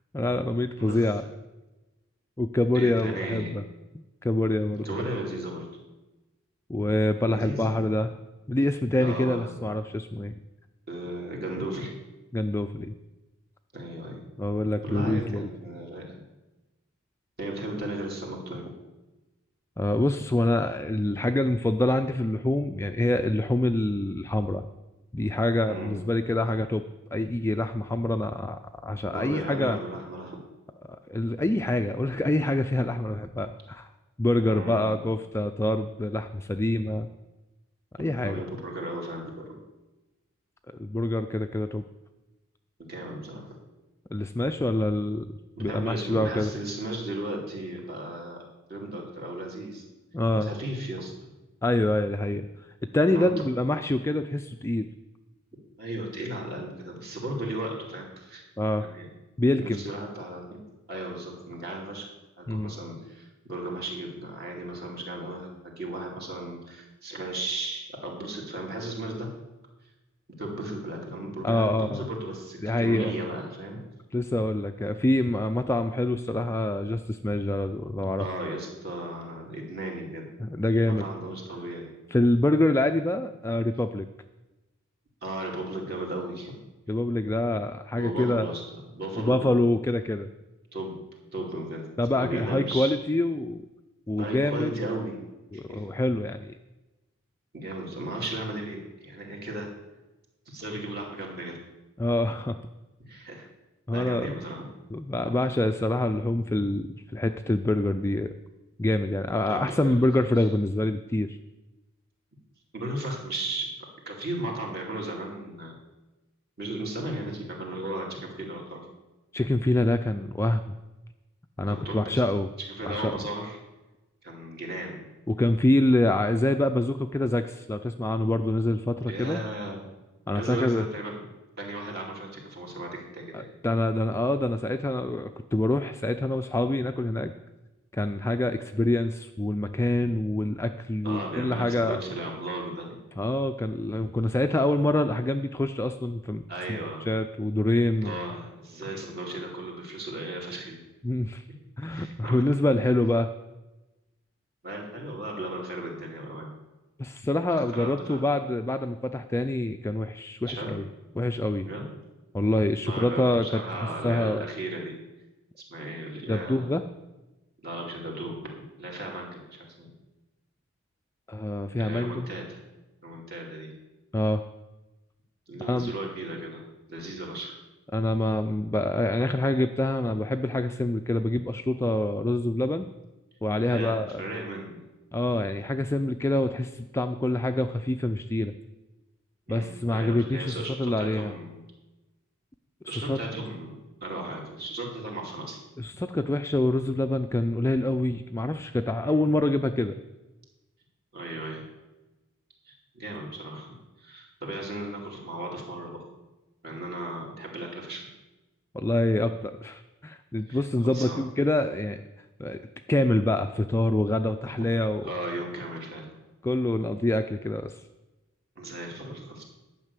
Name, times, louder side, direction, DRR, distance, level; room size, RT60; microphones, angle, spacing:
voice 1, 0.1-1.2 2.4-3.6 4.2-5.0 6.7-8.1 8.5-10.3 12.3-12.9 14.4-15.5 19.8-24.6 25.1-26.8 27.1-29.8 31.1-33.9 34.2-37.1 38.0-38.4 40.8-41.8 44.1-46.5 50.1-50.5 51.6-52.5 52.9-54.9 58.6-58.9 59.4-59.8 62.5-62.7 71.4-72.1 72.6-73.1 74.1-78.3 80.4-81.1 82.1-84.1 86.9-88.5 89.1-90.3 92.0-93.6 94.1-94.8 95.5-96.6 102.0-102.6 103.9-104.4 104.9-108.3 108.8-111.4 119.3-120.6 121.6-122.5 122.8-123.1 125.3-129.4 130.3-130.8 133.3-137.3 137.9-142.0 143.2-146.8 147.1-148.2 151.0-151.4 151.8-153.3 157.0-160.8 161.2-161.7 162.3-164.4 166.3-166.8 171.3-172.3 174.1-174.4 175.6-175.9 177.9-182.9 183.4-184.2 185.1-188.5 189.5-191.3 192.8-193.2 195.8-199.9 208.7-212.0 212.4-212.6 212.9-215.1 216.4-217.8, left 1 dB, 10° left, 8 dB, 0.3 m, -26 dB
voice 2, 2.7-3.5 4.8-5.7 7.2-7.9 9.0-9.6 10.9-11.9 13.7-14.3 14.8-16.1 17.4-18.6 25.7-26.0 29.1-30.4 34.4-35.0 38.0-39.6 42.8-43.5 45.5-49.8 50.3-51.1 53.1-53.4 55.8-58.4 58.8-59.1 59.6-60.6 60.9-62.1 62.4-69.3 70.4-73.8 78.2-80.3 80.8-81.9 85.2-86.6 88.0-88.6 88.9-89.7 90.7-91.0 91.3-91.9 92.1-92.9 94.2-95.2 95.5-95.9 97.5-99.7 100.5-101.6 103.1-103.5 103.9-104.7 105.2-105.4 109.4-110.2 112.7-113.7 114.1-115.8 116.6-118.9 121.7-122.2 122.6-123.6 124.2-125.0 129.1-129.9 130.3-131.2 131.6-133.6 141.0-143.0 146.5-147.1 148.0-150.8 151.9-152.4 154.6-156.5 157.5-158.2 160.4-160.7 161.6-161.9 162.8-165.0 165.7-166.7 167.6-168.4 168.8-169.9 171.8-172.6 173.0-173.7 175.5-176.6 176.9-177.6 179.2-179.3 183.7-184.8 189.5-191.6 192.9-193.7 194.0-195.6 199.0-199.3 201.1-201.7 202.6-206.1 206.6-208.1 210.4-211.2 214.5-214.7 215.0-216.1 218.6-219.4, right 1 dB, 45° right, -1 dB, 2.6 m, -35 dB
11.0 x 5.7 x 8.2 m, 1.0 s
head